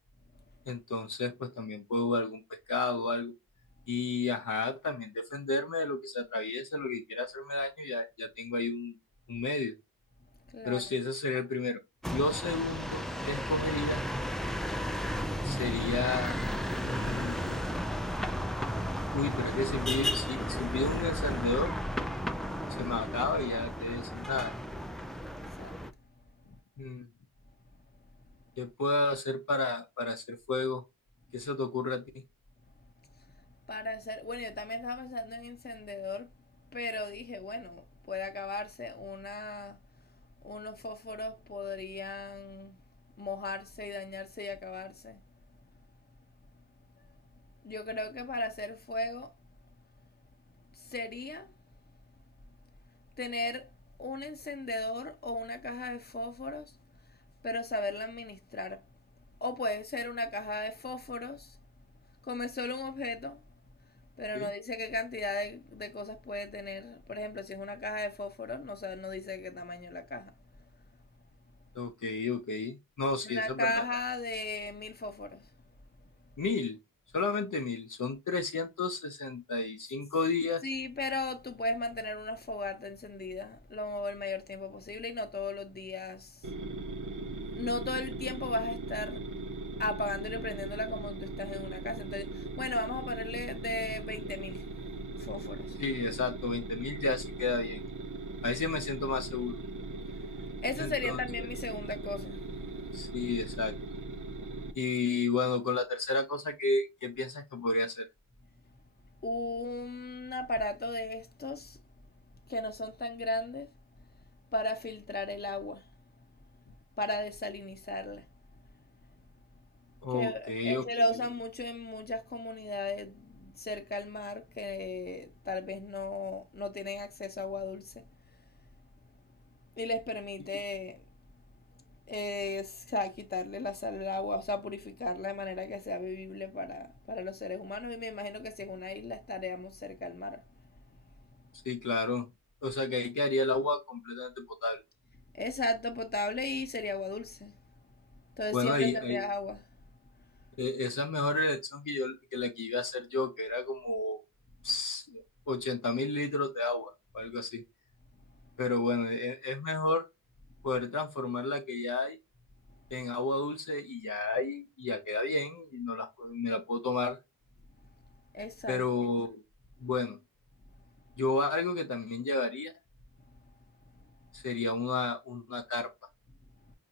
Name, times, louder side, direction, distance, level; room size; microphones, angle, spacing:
voice 1, 0.7-2.4 2.7-3.3 3.9-9.0 9.3-9.7 10.6-11.8 12.1-14.0 15.4-16.4 16.8-17.7 19.1-21.8 22.7-24.5 26.8-27.1 28.6-30.8 31.3-32.0 64.3-64.5 71.7-73.8 76.4-76.8 77.1-80.7 95.8-97.8 98.4-99.6 100.8-101.2 102.9-103.8 104.8-108.0 120.0-120.8 141.6-142.3 142.6-144.8 148.5-149.2 150.6-154.2 154.6-157.6 158.6-160.0 160.6-162.2 162.9-167.2 168.7-169.4 169.8-170.2 171.2-172.7 174.3-175.9, left 3 dB, 55° left, 0.7 m, -32 dB
voice 2, 10.5-10.8 23.3-23.6 25.6-25.8 33.7-36.3 36.7-39.8 40.4-42.8 43.2-45.2 47.6-49.3 50.7-51.5 53.2-53.7 54.0-56.8 57.4-58.8 59.4-61.6 62.2-63.4 64.2-70.3 73.2-75.5 80.6-86.5 87.6-89.2 89.8-94.7 95.2-95.8 100.6-102.4 109.2-111.8 112.5-113.7 114.5-115.9 117.0-118.3 120.1-128.0 129.8-131.0 132.1-140.4 145.3-147.5 148.4-149.6 168.3-168.8, left 2 dB, 25° left, 0.8 m, -36 dB
sound 1, 12.0-25.9, equal, ahead, 0.3 m, -34 dB
sound 2, 86.4-104.7, right 2 dB, 55° right, 0.7 m, -39 dB
4.9 x 2.6 x 2.8 m
cardioid pair, 45°, 37 cm